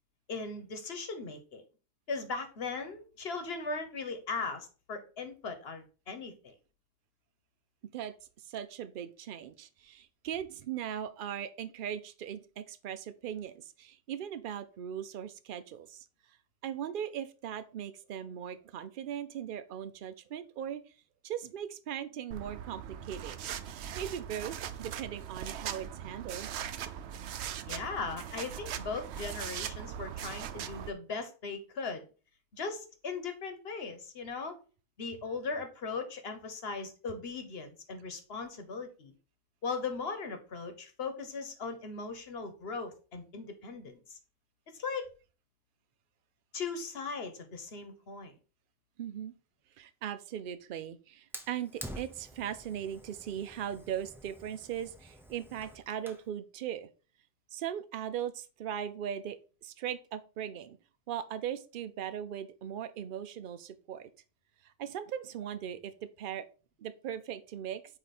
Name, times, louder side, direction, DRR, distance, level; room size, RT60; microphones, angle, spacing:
voice 1, 0.3-1.6 2.1-6.5 27.6-32.0 32.5-34.5 35.0-39.1 39.6-44.2 44.7-45.0 46.5-48.3, left 4 dB, 70° left, 7 dB, 1.3 m, -38 dB
voice 2, 8.4-16.0 16.6-20.9 21.2-23.4 23.9-26.5 49.0-49.3 49.8-56.9 57.5-60.8 61.1-64.1 64.6-66.5 66.8-67.8, right 9 dB, 60° right, 11 dB, 0.7 m, -39 dB
sound 1, 22.3-30.9, right 9 dB, 90° right, 0.8 m, -40 dB
Fire, 51.3-56.3, equal, 5° right, 0.6 m, -48 dB
8.0 x 2.9 x 4.1 m, 0.36 s
omnidirectional pair, 1.1 m